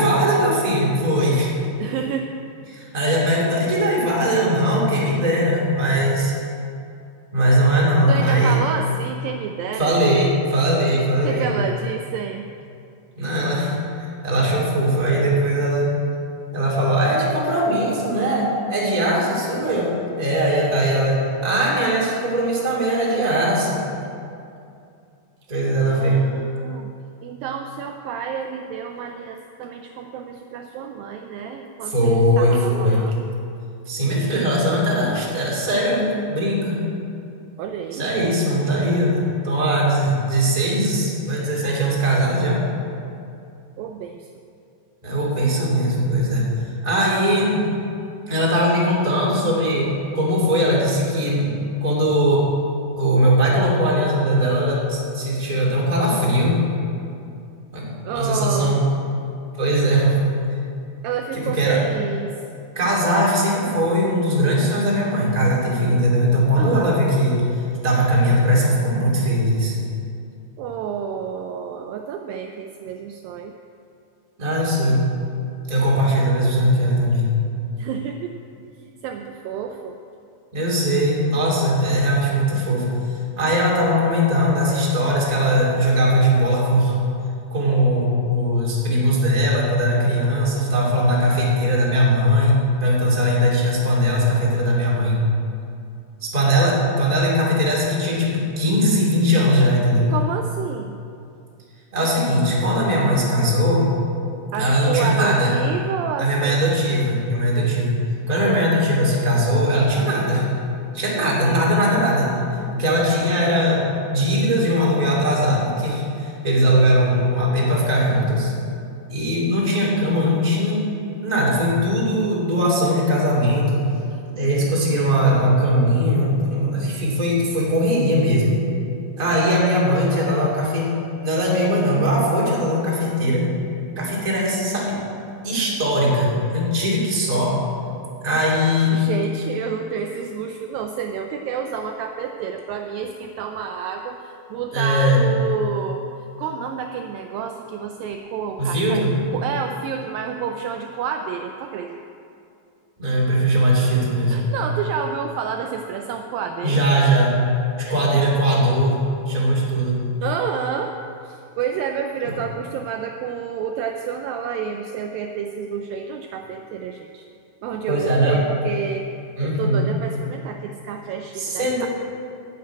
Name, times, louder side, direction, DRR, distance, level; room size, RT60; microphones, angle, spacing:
voice 1, 0.0-1.5 2.7-6.3 7.3-8.6 9.8-11.5 13.2-13.8 14.2-15.9 16.5-19.9 20.2-23.8 25.5-26.3 31.8-33.0 33.9-36.8 37.9-39.2 39.4-42.6 45.0-46.4 46.8-47.7 48.3-49.9 50.1-51.5 51.8-52.4 53.0-56.6 57.7-58.9 59.6-60.2 61.3-61.8 62.8-69.7 74.4-75.1 75.7-77.3 80.5-82.9 83.4-86.9 87.5-95.2 96.2-100.1 101.9-103.9 104.6-105.6 106.2-108.0 108.3-110.5 110.9-112.3 112.7-118.5 119.1-120.9 121.2-123.8 124.3-128.6 129.2-130.9 131.2-133.5 134.0-135.0 135.4-137.6 138.2-139.0 144.7-145.2 148.6-149.1 153.0-154.4 156.6-157.4 157.8-160.0 167.9-168.4 169.4-169.9 171.4-171.9, equal, 15° right, -4 dB, 1.7 m, -19 dB
voice 2, 1.8-2.3 8.1-10.0 11.2-12.5 25.9-26.9 27.2-33.3 37.6-38.1 43.8-44.3 58.0-58.8 61.0-62.3 66.6-66.9 70.6-73.5 77.8-78.3 79.0-80.0 100.1-101.0 104.5-106.6 108.4-108.8 124.1-124.2 138.9-146.0 146.4-152.0 154.3-156.9 157.8-158.0 160.2-161.0 161.2-167.3 167.6-169.1 169.4-171.9, right 7 dB, 80° right, 5 dB, 2.1 m, -29 dB
9.3 x 7.7 x 8.8 m, 2.5 s
omnidirectional pair, 4.5 m